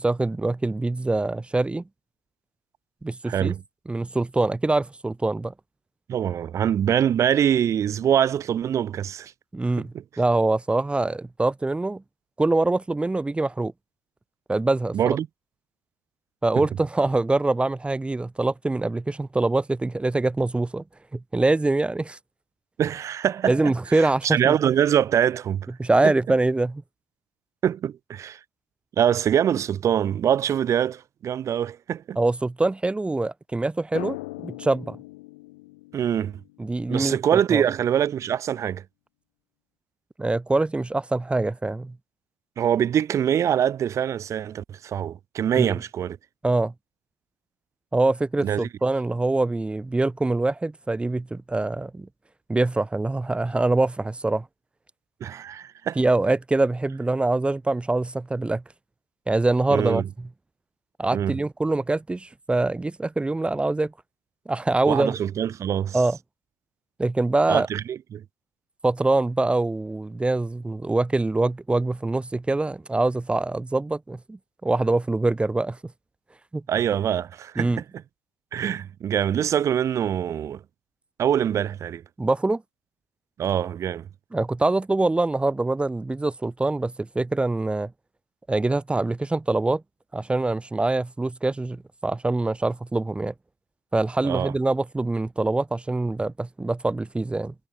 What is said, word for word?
واخد واكل بيتزا شرقي حلو. بالسوسيس من السلطان، اكيد عارف السلطان بقى. طبعا عن بقال- بقالي اسبوع عايز اطلب منه ومكسل. امم لا هو صراحه طلبت منه، كل مره بطلب منه بيجي محروق، بقيت بزهق برضو. الصراحه. فقلت هجرب اعمل حاجه جديده، طلبت من ابلكيشن طلبات لقيت لقيتها جت مظبوطه. لازم يعني، لازم نخترع عشان عشان ياخدوا النسبة بتاعتهم. مش عارف انا ايه ده. لا بس جامد السلطان، بقعد اشوف فيديوهاته جامدة أوي. هو السلطان حلو، كمياته حلوه بتشبع. امم. دي دي بس ميزه الكواليتي السلطان. خلي بالك مش أحسن حاجة. آه، كواليتي مش احسن حاجه فعلا. هو بيديك كمية على قد فعلا السعر انت بتدفعه، كمية مم. مش كواليتي. اه، هو فكره لذيذ. سلطان اللي هو بي بيلكم الواحد، فدي بتبقى بيفرح اللي هو انا بفرح الصراحه. في اوقات كده بحب اللي انا عاوز اشبع، مش عاوز استمتع بالاكل. يعني زي النهارده امم. مثلا، قعدت امم. اليوم كله ما اكلتش، فجيت في اخر اليوم لا انا عاوز اكل. عاوز واحدة اشبع. سلطان اه، خلاص. لكن اه بقى تغنيك. فطران بقى وداز واكل وج- وجبه في النص كده، عاوز أتع- اتظبط. واحده بافلو برجر بقى. ايوه بقى. امم جامد، لسه اكل منه اول امبارح تقريبا. بافلو. اه جامد. انا كنت عايز اطلبه والله النهارده بدل بيتزا السلطان، بس الفكره ان آه، جيت افتح ابلكيشن طلبات عشان انا مش معايا فلوس كاش، فعشان مش عارف اطلبهم يعني. فالحل الوحيد اه. اللي انا بطلب من طلبات عشان ب- بس- بدفع بالفيزا يعني.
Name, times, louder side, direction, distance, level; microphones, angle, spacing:
voice 1, 0.0-1.8 3.0-3.5 3.9-5.5 9.5-9.9 10.2-12.0 12.4-13.7 14.5-15.2 16.4-20.8 21.1-22.2 23.5-24.6 25.8-26.8 32.2-34.2 34.4-35.0 36.6-37.2 37.5-37.6 40.2-41.9 45.5-45.7 46.4-46.7 47.9-52.1 52.5-54.5 56.0-58.6 59.3-60.3 61.0-63.9 64.5-65.2 65.9-66.2 67.0-67.7 68.8-75.8 76.5-76.6 77.6-77.8 82.2-82.6 84.3-87.9 88.5-89.8 90.1-93.3 93.9-97.5, right 2 dB, 15° right, 1.3 m, -24 dB
voice 2, 3.2-3.6 6.1-9.3 9.8-10.0 14.9-15.3 16.6-16.7 22.8-25.7 26.0-26.1 27.6-28.4 29.0-32.2 35.9-36.4 36.9-38.8 42.6-46.2 48.4-48.7 55.2-56.0 59.7-60.1 61.1-61.4 64.8-66.0 67.5-68.2 76.7-77.8 78.5-80.6 81.2-82.0 83.4-84.1 94.2-94.5, right 9 dB, 50° right, 0.7 m, -24 dB
Drum, 34.0-37.3, left 22 dB, 85° left, 1.8 m, -40 dB
hypercardioid pair, 60°, 7 cm